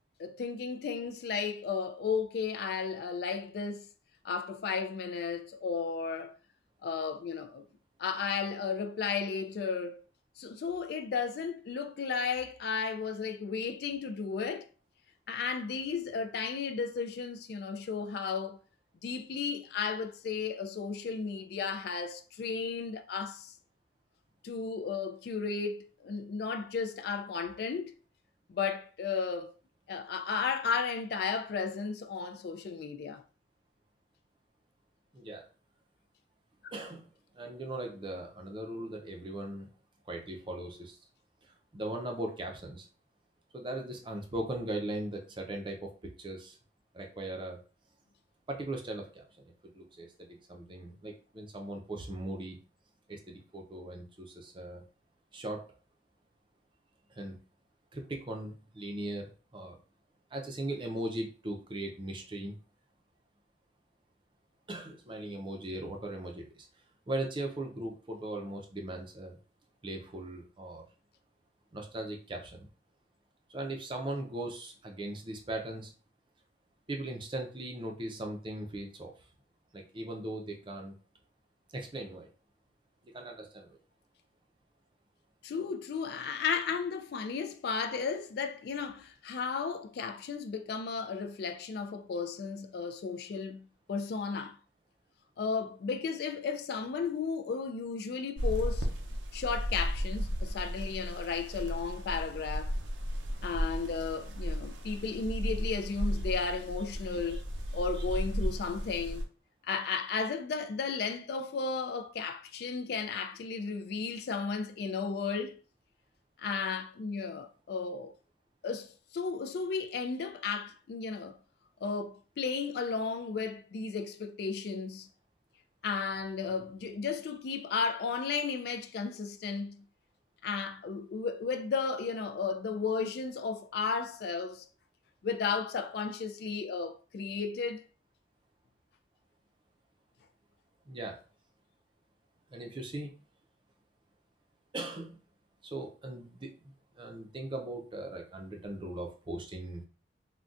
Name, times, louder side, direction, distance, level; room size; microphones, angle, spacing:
voice 1, 0.2-3.9 4.2-6.4 6.8-7.6 8.0-10.0 10.4-14.7 15.3-18.6 19.0-23.5 24.4-27.9 28.5-29.5 29.9-33.2 85.4-94.6 95.4-98.9 99.3-102.7 103.4-107.4 107.7-109.2 109.6-115.6 116.4-118.1 118.6-121.4 121.8-125.1 125.8-129.8 130.4-134.7 135.2-137.8, left 5 dB, 60° left, 0.3 m, -34 dB
voice 2, 35.1-35.5 36.7-37.1 37.3-39.7 40.1-41.0 41.4-42.9 43.5-46.6 46.9-47.6 48.5-52.6 53.1-54.8 55.3-55.7 57.1-57.4 57.9-59.8 60.3-62.6 64.7-66.7 67.1-69.4 69.8-70.8 71.7-72.7 73.5-75.9 76.9-79.1 79.7-81.0 81.7-82.3 83.0-83.8 107.3-107.4 140.9-141.2 142.5-143.1 144.7-145.2 145.6-146.5 147.0-149.9, right 1 dB, 25° right, 0.5 m, -39 dB
sound 1, 98.4-109.2, equal, 80° right, 0.5 m, -34 dB
3.8 x 2.2 x 2.4 m
head